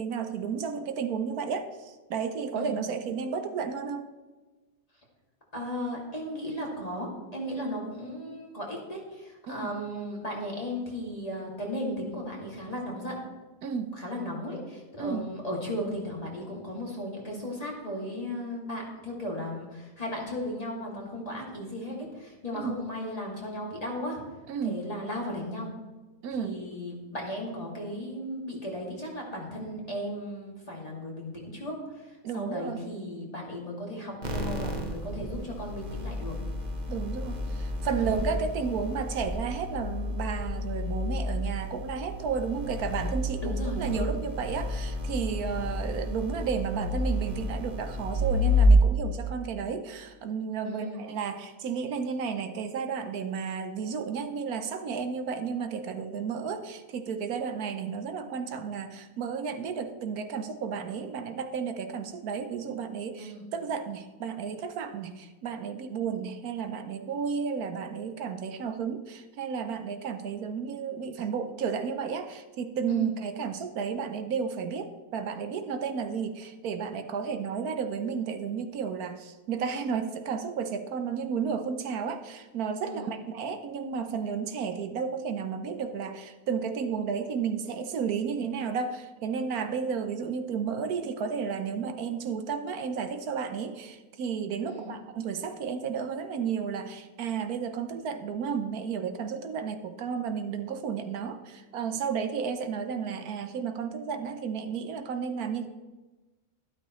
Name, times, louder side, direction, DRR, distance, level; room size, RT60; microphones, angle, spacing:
voice 1, 0.0-4.1 9.5-9.8 13.6-13.9 15.0-15.3 22.5-22.7 24.5-24.8 26.2-26.7 32.2-32.8 36.9-105.7, right 6 dB, 80° right, 8 dB, 1.3 m, -32 dB
voice 2, 5.5-13.2 14.0-24.2 24.6-25.7 26.4-36.3 38.0-38.3 43.4-44.2 50.6-51.1 63.2-63.5 72.9-73.1 82.9-83.1 94.6-95.0, left 1 dB, 25° left, -3 dB, 2.5 m, -36 dB
sound 1, 34.2-48.7, left 2 dB, 35° right, 1.0 m, -31 dB
12.5 x 12.0 x 3.1 m, 1.2 s
omnidirectional pair, 1.6 m